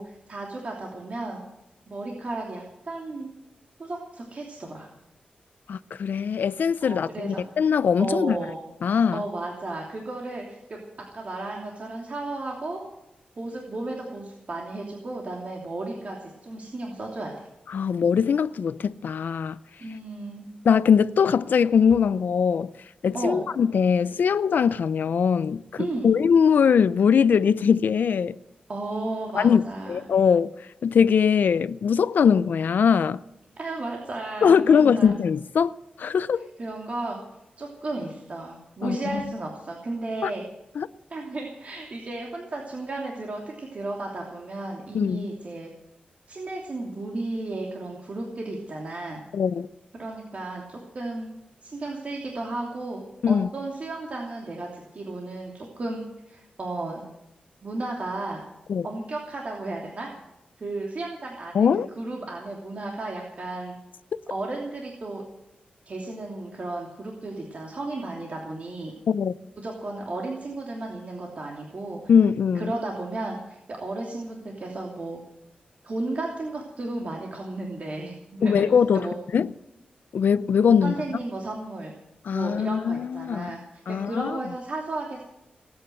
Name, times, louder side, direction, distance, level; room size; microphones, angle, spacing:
voice 1, 0.0-1.4 1.9-3.3 3.8-4.9 6.8-7.5 8.0-8.6 9.1-10.8 11.1-12.8 13.4-17.5 19.8-20.5 23.1-23.4 25.8-26.1 28.7-30.0 33.6-35.1 36.6-37.2 37.6-40.4 41.1-45.7 46.3-49.2 49.9-51.3 51.6-53.0 53.3-56.0 56.3-57.0 57.6-58.4 58.8-60.1 60.6-61.7 62.0-63.7 64.3-65.2 65.9-68.9 69.6-72.0 72.5-75.2 75.8-78.6 78.9-79.1 80.8-81.9 82.3-83.6 83.9-85.2, right 2 dB, 50° right, 2.9 m, -34 dB
voice 2, 5.7-8.4 8.8-9.2 17.7-19.6 20.6-22.7 23.0-28.4 29.3-30.5 30.8-33.2 34.4-36.4 38.8-39.2 40.2-40.3 40.8-40.9 44.9-45.3 49.3-49.7 53.2-53.5 58.7-58.9 61.5-61.9 69.1-69.3 72.1-72.7 78.4-79.5 80.1-80.9 82.3-83.5 83.9-84.3, left 7 dB, 75° left, 0.5 m, -21 dB
19.5 x 9.4 x 7.8 m
wide cardioid pair, 90°, 3 cm